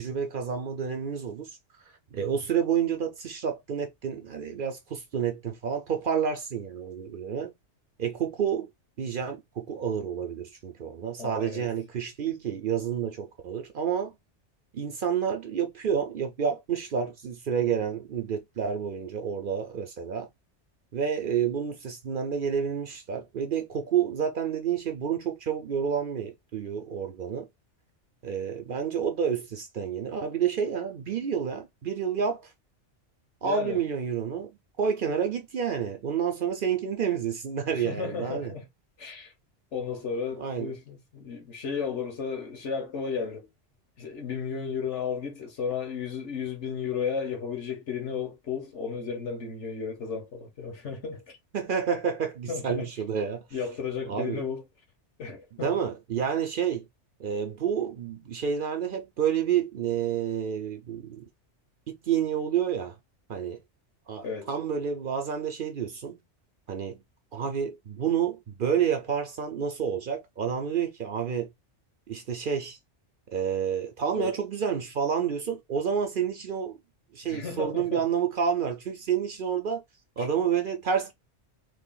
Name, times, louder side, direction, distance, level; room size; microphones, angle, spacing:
voice 1, 0.0-1.5 2.1-7.5 8.0-8.7 9.0-14.1 14.7-20.3 20.9-27.5 28.2-32.5 33.4-34.5 34.8-38.5 40.4-40.7 51.5-53.5 54.1-54.4 55.6-56.9 57.2-61.2 61.9-63.0 63.3-63.6 64.1-66.2 66.7-67.0 67.3-71.5 72.1-72.8 73.3-76.8 77.1-79.8 80.2-81.1, right 7 dB, 55° right, 0.7 m, -29 dB
voice 2, 11.2-11.7 33.4-33.8 37.7-38.7 39.0-39.3 39.7-43.5 44.0-51.2 52.5-52.9 53.5-54.6 55.2-55.8 64.2-64.5 74.1-74.4 77.2-78.0 80.2-80.3, left 6 dB, 75° left, 1.5 m, -33 dB
3.1 x 2.4 x 3.8 m
omnidirectional pair, 1.2 m